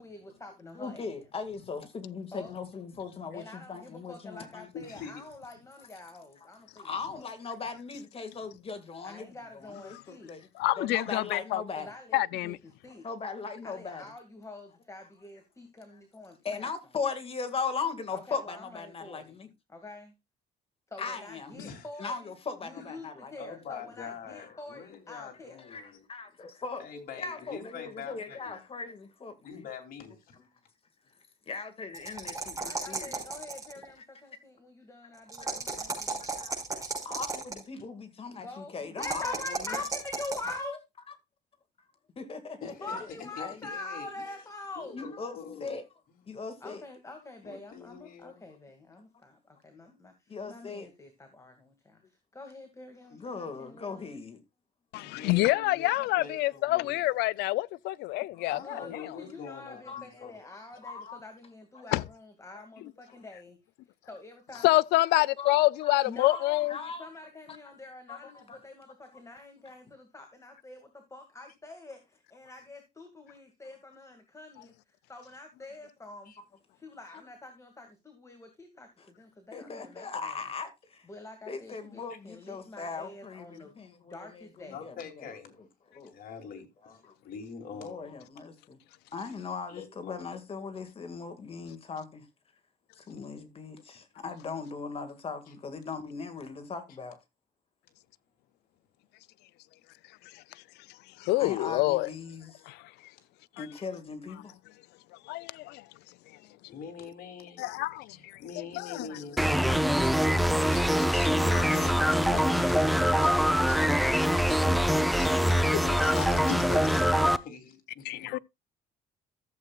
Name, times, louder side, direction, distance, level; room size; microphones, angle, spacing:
voice 1, 0.0-1.1 2.3-2.6 3.3-7.2 9.0-10.3 11.7-12.5 12.8-13.1 13.6-16.7 18.1-19.3 19.7-20.1 20.9-22.3 22.6-25.6 32.6-36.2 38.4-40.8 42.8-45.0 46.6-52.0 52.3-54.2 58.6-63.6 64.1-64.7 66.0-74.7 75.1-76.3 76.7-80.4 81.1-83.7 84.1-84.8, left 2 dB, 20° left, 2.1 m, -45 dB
voice 2, 0.6-4.7 6.8-10.5 10.8-11.9 12.9-14.1 16.4-19.5 21.0-21.5 22.0-23.3 24.4-24.5 25.6-26.9 27.2-29.7 31.5-33.2 34.0-34.1 35.4-35.5 36.2-36.5 37.0-39.8 42.2-43.0 43.2-43.6 44.9-45.8 46.3-46.8 50.3-50.9 53.1-54.4 59.9-60.3 60.8-61.2 61.7-61.8 65.4-65.6 65.8-66.0 66.3-67.1 67.5-67.6 68.1-68.6 69.7-69.8 79.0-79.1 79.5-81.1 81.5-85.3 85.9-86.1 86.8-87.1 87.7-88.8 89.1-92.3 93.0-97.2 101.4-102.6 103.6-104.6, left 5 dB, 35° left, 2.0 m, -39 dB
voice 3, 4.7-5.2 21.5-21.9 22.8-22.9 23.4-26.0 26.8-28.6 29.4-30.4 42.6-44.4 44.7-45.8 46.2-46.4 47.4-48.4 54.9-57.0 58.5-60.4 76.2-76.4 84.7-85.6 86.1-88.1 89.7-90.2 106.7-107.6 108.1-110.6 111.0-112.7 116.3-118.3, left 6 dB, 60° left, 3.1 m, -44 dB
voice 4, 10.5-11.6 12.1-12.6 54.9-59.2 61.9-62.1 62.8-62.9 64.6-66.7 100.2-100.6 100.9-102.1 102.7-103.1 103.6-103.7 105.2-106.4 107.6-108.4 108.7-109.2 110.7-111.6 112.3-112.7 113.7-113.8 114.5-114.6 115.2-115.4 115.8-116.8 118.0-118.4, left 18 dB, 85° left, 0.5 m, -28 dB
sound 1, 31.9-33.8 35.3-37.6 39.0-40.6, right 3 dB, 20° right, 5.6 m, -34 dB
sound 2, 109.4-117.4, equal, ahead, 0.5 m, -24 dB
14.0 x 7.7 x 2.4 m
cardioid pair, 110°, 17 cm